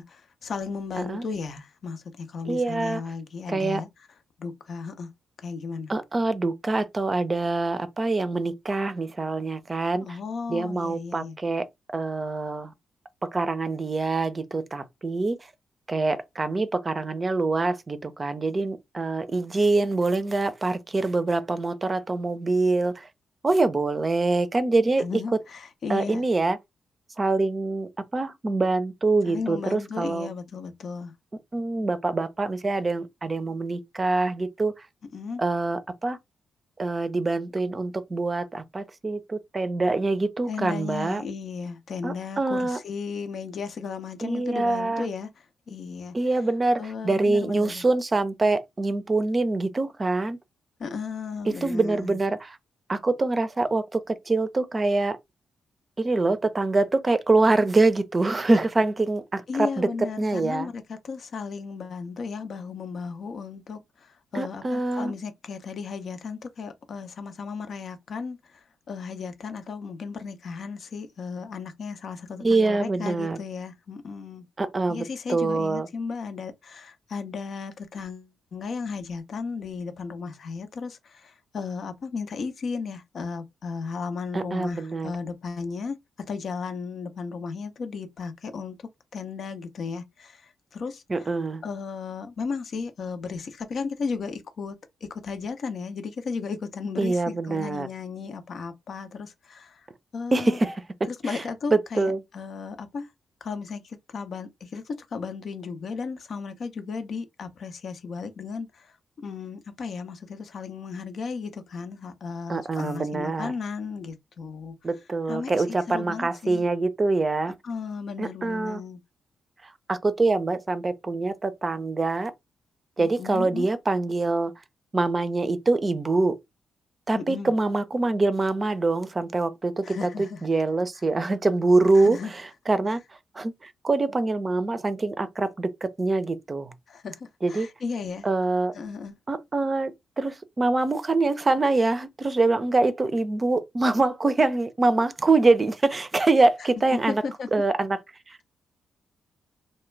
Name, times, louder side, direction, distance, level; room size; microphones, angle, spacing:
voice 1, 0.0-3.9 4.4-5.1 5.4-5.9 10.0-11.4 25.0-26.2 29.3-31.1 35.1-35.4 40.5-45.3 45.7-46.1 46.8-47.8 50.8-52.2 58.5-58.6 59.5-74.5 74.9-86.0 86.3-88.8 89.1-91.4 91.6-99.9 100.1-100.6 101.1-103.1 103.4-114.8 115.3-116.7 117.6-119.0 123.0-123.7 127.2-127.5 129.8-130.4 131.9-132.3 132.9-133.0 136.9-138.3 138.7-139.1 146.9-147.5, left 5 dB, 65° left, 0.5 m, -35 dB
voice 2, 2.5-3.0 3.5-3.8 5.9-10.2 10.5-11.7 11.9-12.7 13.2-15.4 15.9-23.1 23.4-25.1 25.9-26.6 27.2-30.3 31.5-34.7 35.4-36.2 36.8-41.2 42.0-42.8 44.2-45.1 46.1-50.4 51.5-52.6 52.9-55.2 56.0-59.9 60.2-60.7 64.3-65.1 72.4-73.4 74.6-75.0 75.3-75.9 84.3-85.1 91.1-91.6 97.0-97.9 100.3-100.8 101.3-101.4 101.7-102.2 112.5-113.5 114.8-117.6 118.2-118.8 119.6-122.3 123.0-124.5 124.9-126.3 127.1-133.0 133.3-136.7 137.4-137.7 138.2-138.7 139.3-139.9 140.2-147.2 147.5-148.0 148.3-148.4, right 3 dB, 35° right, 0.5 m, -25 dB
2.3 x 2.1 x 3.1 m
supercardioid pair, 45°, 0 cm